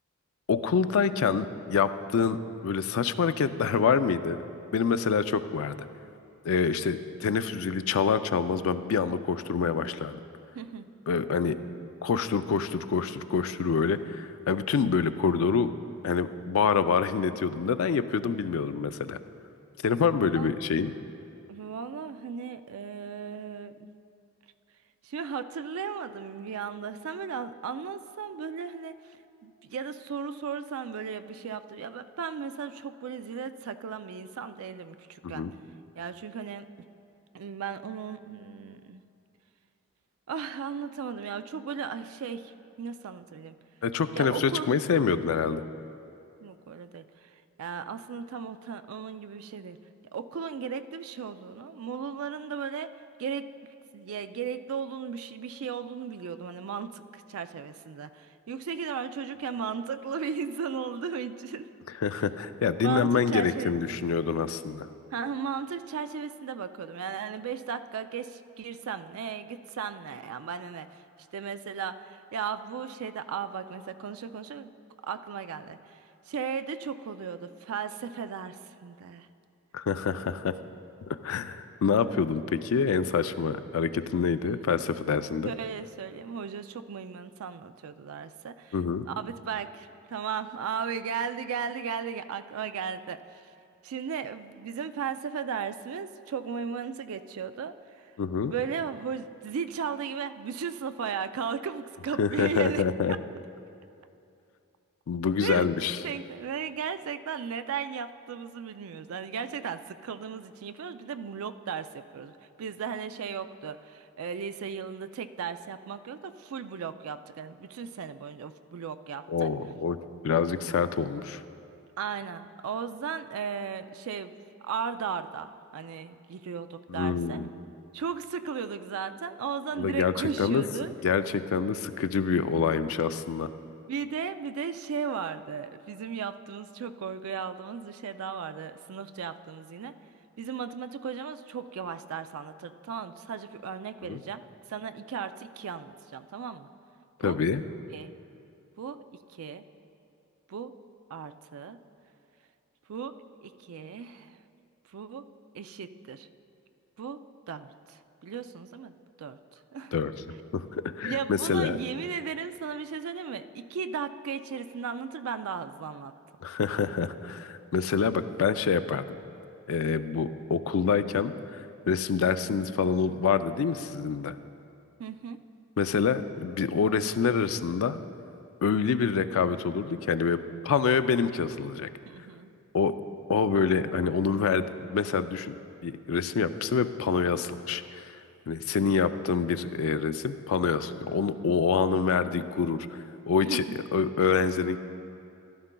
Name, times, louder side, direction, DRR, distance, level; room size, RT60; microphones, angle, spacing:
voice 1, 0.5-4.4 4.7-5.8 6.4-10.2 11.1-11.6 12.0-15.7 16.0-19.2 19.8-20.9 35.2-35.5 43.8-45.6 62.0-64.9 79.7-80.5 81.2-85.5 88.7-89.1 98.2-98.5 102.2-103.2 105.1-106.0 119.3-120.0 120.2-121.4 126.9-127.5 129.8-130.6 131.0-133.5 144.0-144.2 147.2-147.6 159.9-160.1 160.5-161.8 166.4-169.0 169.7-171.6 171.9-174.3 175.8-178.0 178.6-181.9 182.7-183.0 183.3-185.6 185.8-188.0 188.5-192.8 193.3-193.6 193.9-194.8, left 6 dB, 75° left, 12 dB, 0.4 m, -26 dB
voice 2, 10.5-10.9 20.4-20.5 21.5-23.9 25.0-35.4 36.0-36.7 37.3-39.0 40.3-43.6 44.1-44.7 46.4-47.3 47.6-49.8 50.1-52.9 53.2-53.5 53.9-61.7 62.1-62.2 62.8-63.7 65.1-71.0 71.3-74.7 75.0-76.0 76.3-79.3 85.4-88.8 89.1-93.5 93.8-98.1 98.5-102.8 105.4-105.6 106.0-119.5 122.0-124.3 124.6-127.4 127.9-130.9 133.9-139.9 140.4-144.4 144.7-146.7 147.2-147.4 147.9-148.1 148.8-149.0 149.4-149.6 150.5-150.7 151.1-151.8 152.9-153.1 153.4-154.4 154.9-155.3 155.5-156.3 157.0-157.2 157.5-159.4 159.7-160.0 161.0-166.1 175.0-175.4 182.1-182.5 193.4-193.8, right 6 dB, 80° right, 12 dB, 0.4 m, -36 dB
15.0 x 12.5 x 2.2 m, 2.6 s
head